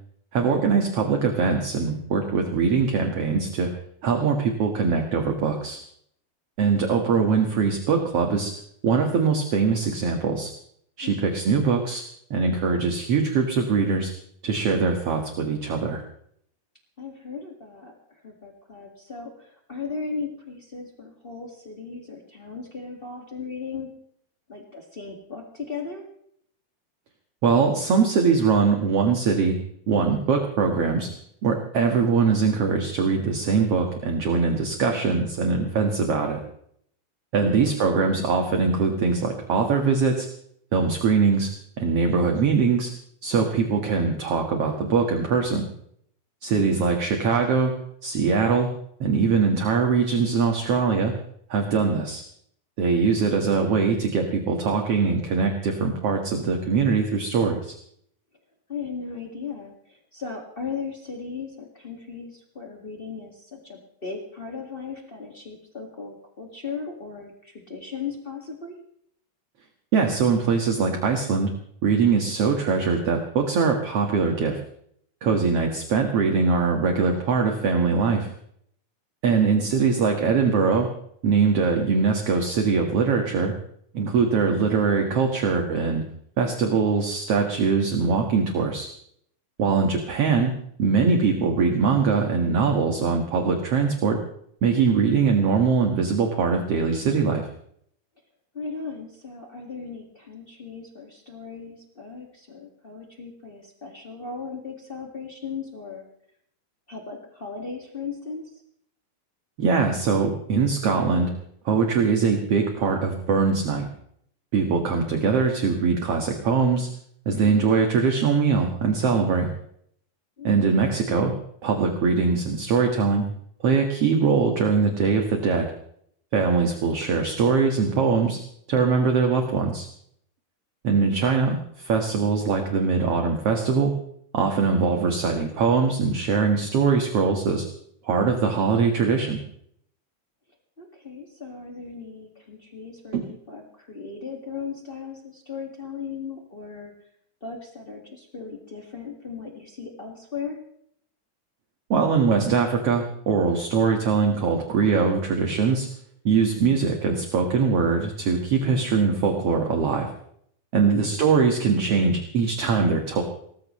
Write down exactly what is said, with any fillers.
have organized public events and worked with reading campaigns to help more people connect over books. And Oprah Winfrey's book club is one of the most famous examples. She picks new books and encourages huge groups of readers to share their thoughts with each other. I've heard about her book club. So, are there any places where whole cities or towns get involved in reading, like the same book together? Well, some cities run one city, one book programs where everyone is encouraged to read the same book and join in discussions and events about it. And these programs often include things like author visits, film screenings, and neighborhood meetings so people can talk about the book in person. Cities like Chicago, Seattle, and even entire regions in Australia have done this. They use it as a way to get people talking and connect different parts of the community through stories. I had no idea. So, are there cities or countries where reading is such a big part of life that it shapes local culture or traditions, possibly? Yeah, so in places like Iceland, reading is so treasured that books are a popular gift. Cozy nights spent reading are a regular part of family life. And in cities like Edinburgh, named a UNESCO City of Literature, include their literary culture in festivals, statues, and walking tours. While in Japan, many people read manga and novels on public transport, making reading a normal and visible part of daily city life. Right on. So, are there any countries where stories, books, or poetry play a special role in big celebrations or public holidays, for instance? Yeah, so in Scotland, poetry is a big part of Burns Night. People come together to read classic poems as they enjoy a traditional meal and celebrate. And in Mexico, public readings and storytelling play a key role during the Day of the Dead. Families will share stories and poems to remember their loved ones. And in China, festivals like the Mid-Autumn Festival often involve reciting poems and sharing story scrolls as part of the holiday tradition. Okay, so are there any countries where people have created their own styles of storytelling or books that are just really different from what you see elsewhere? While in West Africa, oral storytelling called griot traditions use music and spoken word to keep history and folklore alive. And the stories can change each time they're told.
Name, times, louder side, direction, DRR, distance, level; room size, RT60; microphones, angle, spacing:
voice 1, 0.3-3.7 4.0-5.8 6.6-8.5 8.8-10.5 11.0-12.0 12.3-14.1 14.4-16.0 27.4-29.6 29.9-31.1 31.4-36.4 37.3-40.3 40.7-41.5 41.8-42.9 43.2-45.7 46.4-47.7 48.0-48.7 49.0-51.1 51.5-52.2 52.8-57.7 69.9-71.5 71.8-74.6 75.2-78.3 79.2-80.9 81.2-83.5 83.9-86.0 86.4-88.9 89.6-90.5 90.8-94.2 94.6-97.5 109.6-111.3 111.6-113.9 114.5-116.9 117.3-119.5 120.4-121.3 121.6-123.3 123.6-125.6 126.3-128.4 128.7-129.9 130.8-133.9 134.3-137.7 138.0-139.4 143.1-143.2 151.9-155.9 156.2-160.1 160.7-163.2, right 5 dB, 50° right, 3 dB, 2.1 m, -22 dB
voice 2, 11.0-11.4 17.0-23.9 24.5-26.0 37.4-38.2 46.5-46.7 58.7-68.8 79.3-79.9 89.7-89.9 98.5-106.1 106.9-108.6 120.4-120.8 130.9-131.1 131.4-131.5 140.8-146.9 147.4-150.6 160.9-161.1, left 5 dB, 35° left, 0 dB, 0.9 m, -37 dB
23.0 x 19.5 x 3.2 m, 0.67 s
omnidirectional pair, 4.6 m